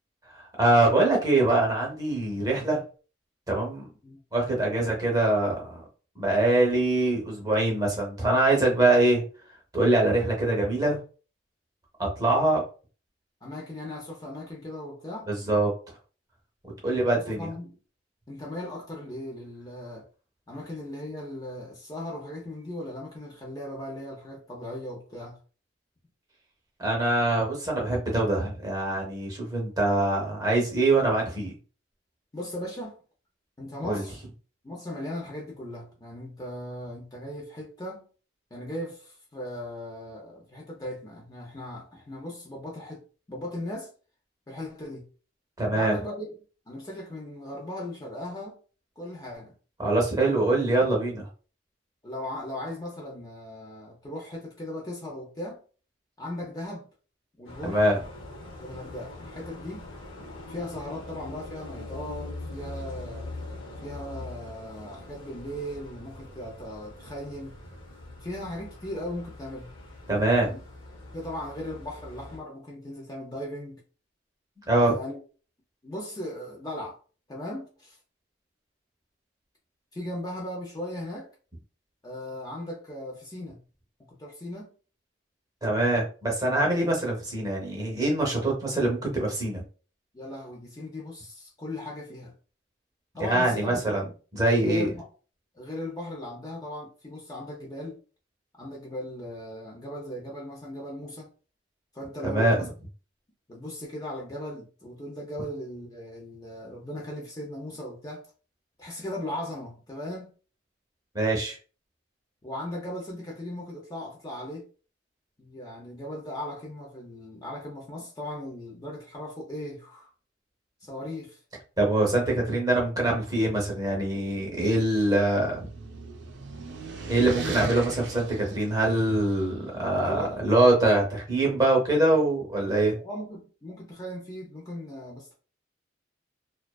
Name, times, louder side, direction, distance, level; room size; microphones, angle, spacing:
voice 1, 0.6-2.8 3.5-3.9 4.3-5.8 6.2-9.2 9.7-11.0 12.0-12.6 15.3-15.7 16.8-17.5 26.8-31.5 33.8-34.0 45.6-46.0 49.8-51.3 57.6-58.0 70.1-70.5 74.7-74.9 85.6-89.6 93.2-94.0 94.3-94.9 102.2-102.6 111.1-111.6 121.8-125.7 127.1-133.0, right 2 dB, 20° right, 0.7 m, -24 dB
voice 2, 13.4-15.3 17.1-17.8 18.3-20.1 20.5-25.4 32.3-33.0 33.6-34.3 34.6-38.1 38.5-43.9 44.5-45.1 45.7-46.3 46.7-48.6 49.0-49.5 50.5-50.6 52.0-55.6 56.2-56.9 57.4-57.9 58.6-59.9 60.5-63.4 63.8-67.6 68.2-69.7 70.5-70.6 71.1-73.8 74.8-75.2 75.8-77.0 77.3-78.0 79.9-81.3 82.0-83.6 84.1-84.7 90.1-92.3 93.1-93.8 94.6-95.0 95.5-98.0 98.6-101.3 101.9-102.7 103.5-108.2 108.8-110.3 112.4-114.7 115.4-120.1 120.8-121.4 127.4-127.6 130.0-130.4 133.0-135.3, left 1 dB, 20° left, 0.5 m, -38 dB
sound 1, 57.4-72.4, left 2 dB, 85° left, 0.7 m, -42 dB
sound 2, 124.2-129.4, right 4 dB, 65° right, 0.5 m, -39 dB
2.4 x 2.3 x 2.2 m
head